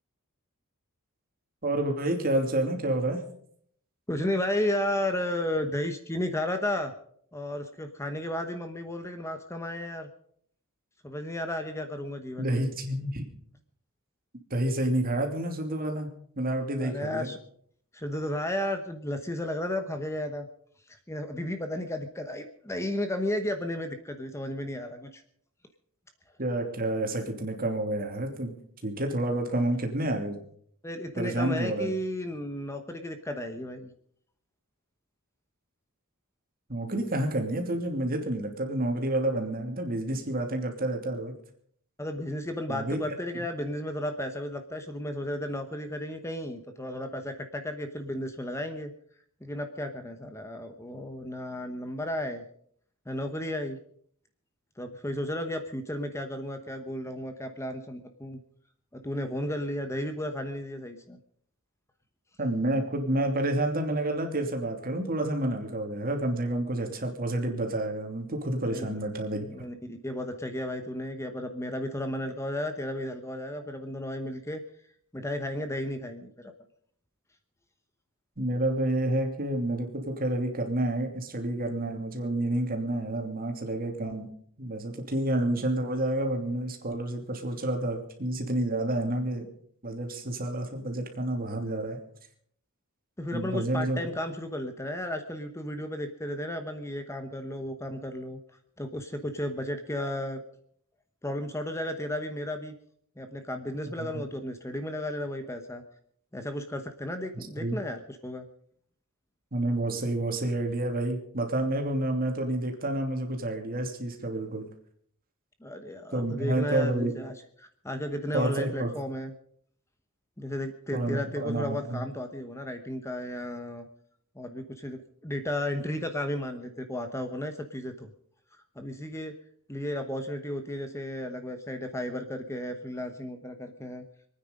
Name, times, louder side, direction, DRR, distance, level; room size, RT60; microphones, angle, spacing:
voice 1, 1.6-3.2 12.4-13.3 14.5-16.1 16.4-17.3 26.4-28.5 28.8-30.4 31.2-31.9 36.7-41.3 42.7-43.0 62.4-69.5 78.4-84.3 84.6-89.5 89.8-92.0 93.3-94.0 104.0-104.2 107.6-107.8 109.5-114.7 116.1-117.1 118.3-118.9 120.9-122.0, right 1 dB, 40° right, 3 dB, 2.8 m, -29 dB
voice 2, 4.1-6.9 7.3-10.1 11.0-12.6 16.8-17.4 17.9-20.5 20.9-25.2 30.8-33.9 42.0-48.9 49.4-52.4 53.1-53.8 54.8-58.4 58.9-61.2 68.7-68.9 69.5-74.6 75.1-76.5 93.2-98.4 98.8-100.4 101.2-102.7 103.2-105.8 106.3-108.5 115.6-119.3 120.4-123.9 124.4-128.1 128.8-129.3 129.7-134.0, left 1 dB, 15° left, 7 dB, 1.0 m, -33 dB
25.5 x 9.6 x 5.2 m, 0.63 s
head